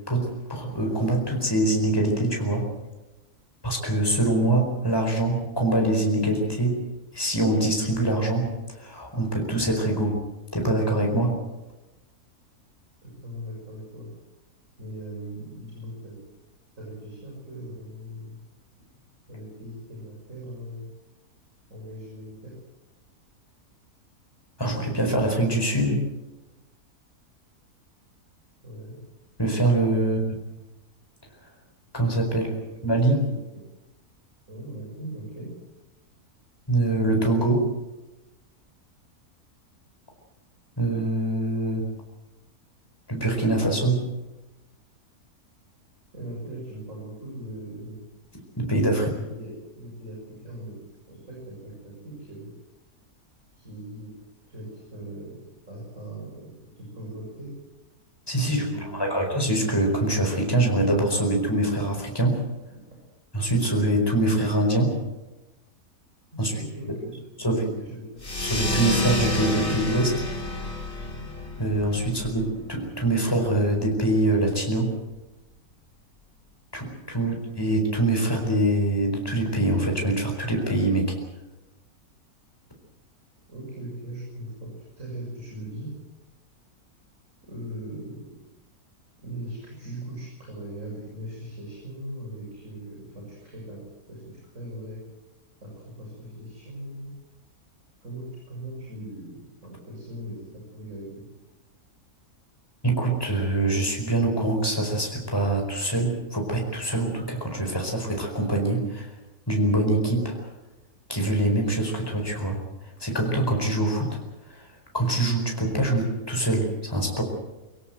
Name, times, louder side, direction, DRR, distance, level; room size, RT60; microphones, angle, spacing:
voice 1, 0.1-2.7 3.6-6.9 7.1-10.2 10.5-11.4 24.6-26.1 29.4-30.2 31.9-33.3 36.7-37.7 40.8-41.9 43.1-44.1 48.6-49.1 58.3-58.6 58.9-62.5 63.3-65.0 66.4-66.5 67.4-67.7 68.4-70.2 71.6-75.0 76.7-81.2 102.8-109.1 109.5-110.5 111.1-112.6 113.0-114.2 114.6-114.7 114.9-117.2, right 1 dB, 15° left, 2 dB, 4.7 m, -24 dB
voice 2, 13.0-14.1 14.8-16.2 16.8-18.4 19.3-20.9 21.7-22.5 28.6-29.0 32.5-32.7 33.2-33.6 34.5-35.5 46.1-48.1 49.0-50.8 51.1-52.5 53.5-54.1 54.5-55.4 55.7-57.5 58.4-59.1 66.3-67.5 67.9-68.2 83.5-85.9 87.4-88.3 89.2-94.2 94.5-95.0 95.6-95.7 96.0-97.1 98.0-101.2, right 1 dB, 60° right, -3 dB, 7.4 m, -39 dB
sound 1, 68.2-73.3, left 2 dB, 55° left, 5.0 m, -30 dB
25.5 x 17.0 x 7.9 m, 1.0 s
omnidirectional pair, 1.6 m